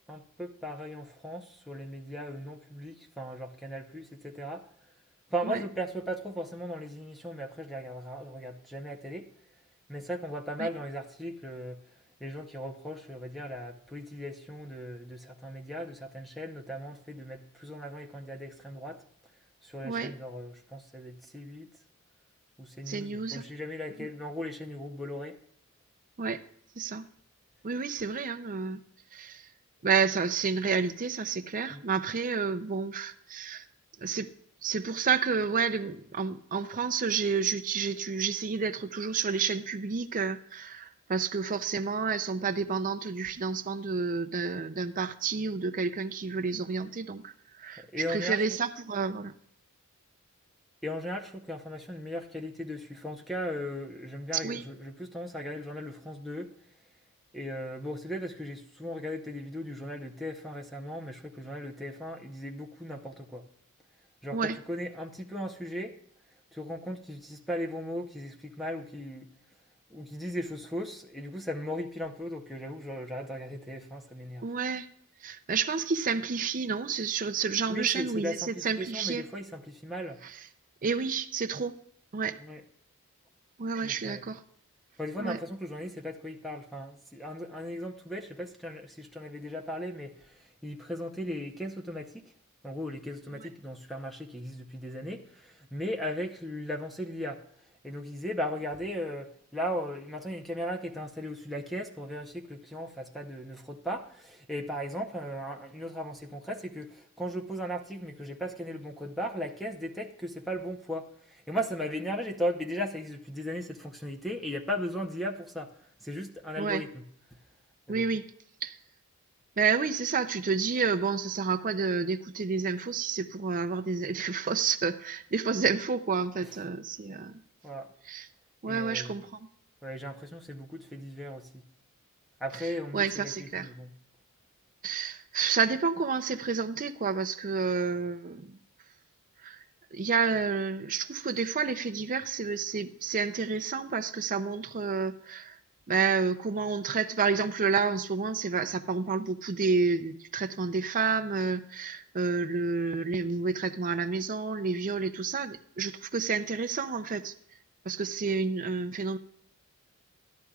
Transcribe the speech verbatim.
un peu pareil en France sur les médias euh, non publics, enfin genre Canal+, et cetera. Enfin, moi, je Ouais. le perçois pas trop forcément dans les émissions, mais après, je les regarde, ra- je regarde jamais à télé. Mais c'est vrai qu'on voit pas mal dans Oui. les articles, euh, les gens qui reprochent, on va dire, la politisation de, de certains médias, de certaines chaînes, notamment le fait de mettre plus en avant les candidats d'extrême droite sur la chaîne, Ouais. genre, euh, je pense que ça va être C huit ou C'est CNews, bon, news. je sais jamais laquelle, mais en gros, les chaînes du groupe Bolloré. Ouais, c'est ça. Oui, oui, c'est vrai, hein. euh. Bah, ça, c'est une réalité, ça, c'est clair. Mais après, euh, bon, pff, c'est c'est pour ça que, ouais, les- en, en France, j'ai j'ai j'ai j'ai essayé d'être toujours sur les chaînes publiques. euh, Parce que forcément, elles sont pas dépendantes du financement de, de- d'un parti ou de quelqu'un qui veut les orienter. Donc, Et je en général, je préférais trouve, ça pour, euh, voilà. et en général, je trouve que l'information a une meilleure qualité dessus. Enfin, en tout cas, euh, j'aime bien, reg- Oui, je- j'ai plus tendance à regarder le journal de France deux. Et euh, bon, c'est peut-être parce que j'ai souvent regardé peut-être des vidéos du journal de T F un récemment, mais je trouvais que le journal de T F un, il disait beaucoup n'importe quoi. Genre, quand ouais, tu connais un petit peu un sujet, tu te rends compte qu'ils n'utilisent pas les bons mots, qu'ils expliquent mal ou qu'ils ou qu'ils disent des choses fausses. Et du coup, ça me m'horripile un peu, donc euh, j'avoue que je- j'arrête de regarder T F un, ça m'énerve. ouais. Ben, je pense qu'ils simplifient, non? C'est sur c'est le genre de Oui, c'est chaîne où c'est de ils la essaient de simplification, mais des simplifier. fois, ils simplifient mal. Et oui, c'est trop. Ouais, Ouais, ouais, ouais, je donc, suis euh, d'accord. enfin, des fois, on a Ouais, l'impression que le journaliste ne sait pas de quoi il parle. Enfin, c'est un, un exemple tout bête, je sais pas si, t'en- si je t'en avais déjà parlé, mais il présentait les caisses automatiques. En gros, les caisses ouais, automatiques dans le supermarché qui existent depuis des années, mais avec l'avancée de l'I A. Et donc, il disait, bah regardez, euh, là, euh, maintenant, il y a une caméra qui est installée au-dessus de la caisse pour vérifier que le client fasse pas de, ne fraude pas. Et par exemple, euh, un- une autre avancée concrète, c'est que quand je pose un article mais que j'ai pas scanné le bon code barre, la caisse détecte que c'est pas le bon poids. Et moi, ça m'avait énervé, j'étais en mode, mais déjà, ça existe depuis des années cette fonctionnalité, et il n'y a pas besoin d'I A pour ça. C'est juste un ouais, algorithme. Et oui, donc, oui. Ben oui, c'est ça. Tu te dis, euh, bon, ça sert à quoi de- d'écouter des infos si c'est pour euh, avoir des, des fausses, euh, des fausses infos, quoi, en fait. euh, c'est, euh, voilà. Et Ouais, ouais, je euh, comprends. ouais, j'ai l'impression que c'est beaucoup de faits divers aussi. Après, on me dit Ouais, que c'est ça, c'est l'actualité, clair. mais bon. Ça dépend comment c'est présenté, quoi, parce que euh, il y a, euh, je trouve que des fois, les faits divers, c'est, c'est, c'est intéressant parce que ça montre euh, ben, euh, comment on traite, par exemple, là, en ce moment, c'est, va- ça, on parle beaucoup des, du traitement des femmes, euh, euh, le, les mauvais traitements à la maison, les viols et tout ça. Je trouve que c'est intéressant, en fait, parce que c'est une, un phénomène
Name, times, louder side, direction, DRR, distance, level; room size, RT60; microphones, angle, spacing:
voice 1, 0.1-4.7 5.3-9.3 9.9-11.8 12.2-19.0 19.6-21.7 22.6-25.4 31.7-31.9 47.8-48.6 50.8-56.5 57.3-63.5 64.2-66.0 66.5-69.3 69.9-74.5 77.5-80.2 82.4-82.7 83.8-84.3 85.0-92.3 92.6-117.4 117.9-118.1 126.4-126.6 127.6-127.9 128.7-129.2 129.8-131.7 132.4-133.9, equal, ahead, 1 dB, 0.7 m, -37 dB
voice 2, 22.9-23.4 26.2-26.4 26.8-27.1 27.6-28.8 29.1-29.4 29.8-33.6 34.0-34.3 34.6-47.3 47.6-47.8 48.1-49.3 54.3-54.6 64.3-64.6 74.4-74.9 75.2-79.2 80.8-81.7 82.1-82.4 83.6-84.4 85.2-85.4 116.6-116.8 117.9-118.2 118.6-118.7 119.6-127.3 128.1-128.2 128.6-129.2 132.9-133.7 134.8-138.6 139.4-139.6 139.9-145.6 145.9-157.3 157.9-159.2, right 5 dB, 35° right, 8 dB, 0.5 m, -30 dB
14.0 x 11.0 x 2.4 m, 0.68 s
head